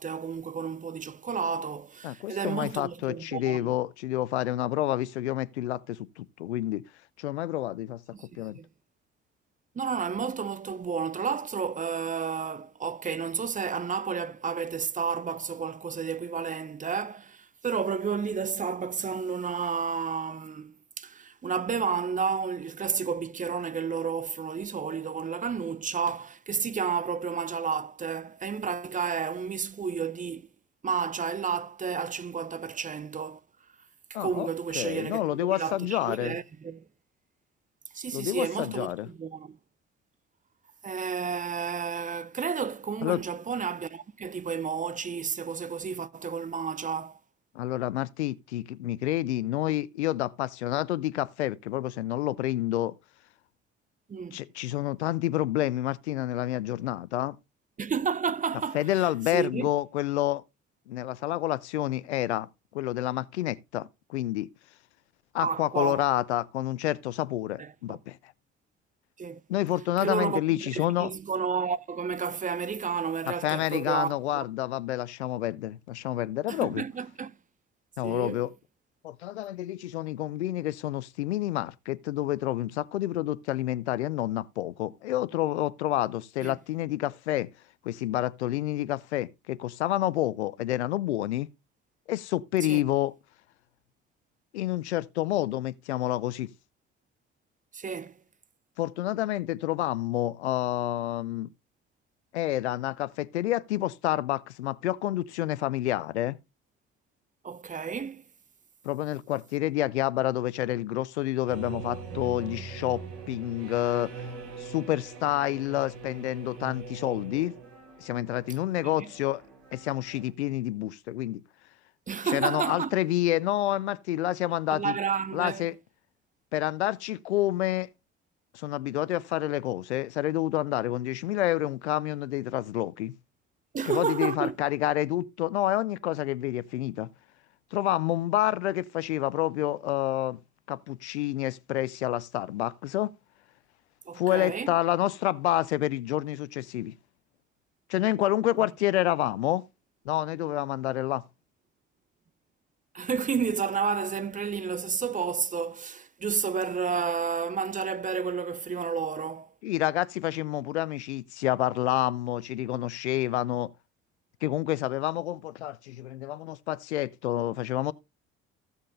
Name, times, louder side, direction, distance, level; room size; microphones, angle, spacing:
voice 1, 0.0-3.7 8.1-8.3 8.6-8.7 9.8-30.5 30.8-33.4 34.1-36.8 37.9-39.6 40.8-47.2 54.1-54.4 57.8-59.7 65.4-66.0 67.6-68.0 69.2-69.4 70.0-74.1 76.5-77.3 78.0-78.4 86.4-86.5 92.7-92.8 97.7-98.2 107.4-108.2 118.8-119.1 122.1-122.9 124.7-125.7 133.7-134.6 144.1-144.7 152.9-159.5, right 6 dB, 25° right, 0.6 m, -31 dB
voice 2, 2.0-6.8 7.2-8.0 8.4-8.6 34.1-34.5 34.7-36.4 38.1-39.1 43.0-43.2 47.6-53.0 54.3-57.4 58.7-60.4 60.9-62.5 62.7-64.5 65.3-68.2 69.5-71.1 73.3-76.8 78.0-78.5 79.0-87.5 87.8-91.5 92.1-93.1 94.5-96.5 98.8-101.5 102.3-106.4 108.8-114.1 114.6-117.5 118.0-119.4 119.7-121.4 122.3-124.9 125.3-125.7 126.5-127.9 128.5-133.1 133.9-137.1 137.7-140.4 140.7-143.1 144.1-146.9 147.9-149.6 150.1-151.2 159.6-163.7 164.4-167.9, left 14 dB, 80° left, 0.5 m, -28 dB
sound 1, 111.5-120.3, right 5 dB, 70° right, 5.8 m, -42 dB
15.0 x 7.4 x 2.6 m
figure-of-eight pair, 45°, 33 cm